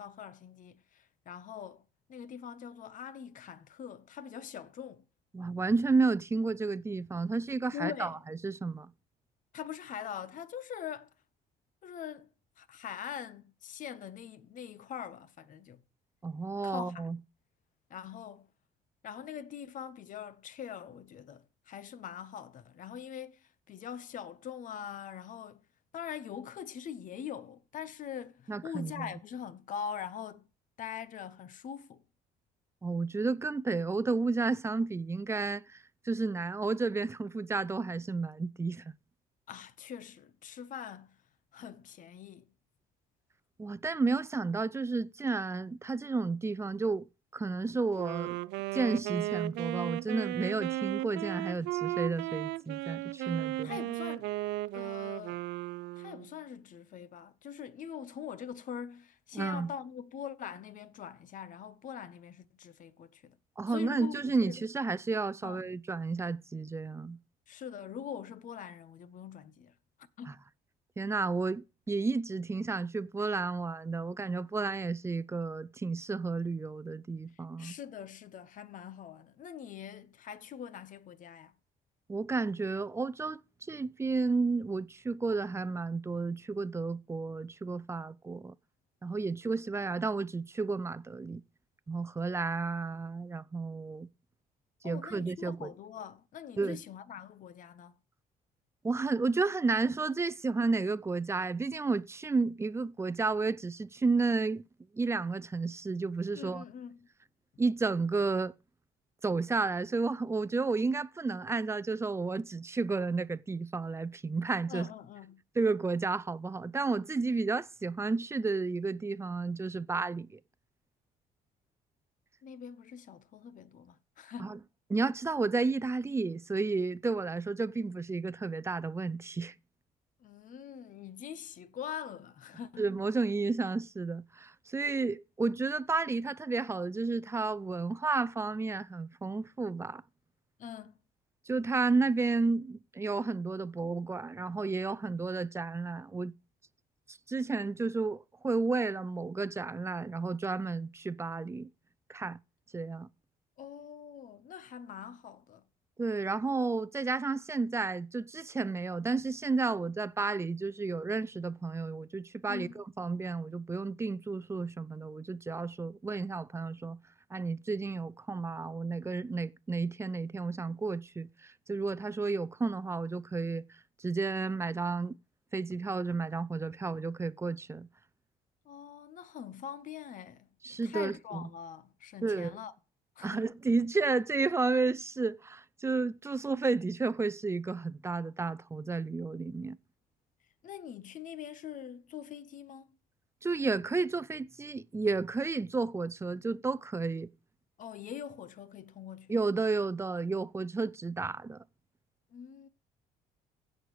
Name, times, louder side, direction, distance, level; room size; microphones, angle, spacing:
voice 1, 0.0-1.8 2.1-5.0 7.7-8.2 9.5-11.1 11.8-12.3 12.6-15.8 16.6-17.0 17.9-18.5 19.0-25.6 25.9-30.5 30.8-32.0 39.5-41.2 41.5-42.5 53.2-53.3 53.6-54.3 54.7-55.4 55.9-63.4 63.7-64.6 65.4-65.7 67.5-69.7 70.2-70.4 77.6-81.5 94.8-98.0 106.3-107.1 114.7-115.4 122.4-124.6 130.2-132.9 140.6-141.0 153.6-155.6 162.5-162.7 178.6-182.7 183.2-183.5 190.6-192.9 197.8-199.3 202.3-202.7, left 8 dB, 50° left, 0.9 m, -43 dB
voice 2, 5.3-8.1 8.4-8.9 16.2-17.2 28.5-29.1 32.8-38.8 43.6-47.0 47.3-48.4 48.7-53.7 59.3-59.7 63.6-67.2 71.0-77.7 82.1-83.4 83.7-88.5 89.0-91.4 91.9-94.1 94.8-95.7 96.6-96.8 98.8-104.6 104.9-106.6 107.6-108.5 109.2-114.9 115.6-120.4 124.4-124.6 124.9-129.5 132.8-140.0 141.5-146.3 147.1-151.7 152.1-152.4 152.7-153.1 156.0-162.7 163.0-167.0 167.3-173.6 174.0-175.2 175.5-177.9 180.6-181.4 182.2-182.5 183.2-189.8 193.4-197.3 199.3-201.6, right 4 dB, 15° right, 0.5 m, -32 dB
Wind instrument woodwind instrument, 47.9-56.3, right 18 dB, 85° right, 0.4 m, -35 dB
16.5 x 6.4 x 3.1 m
cardioid pair, 110°, 17 cm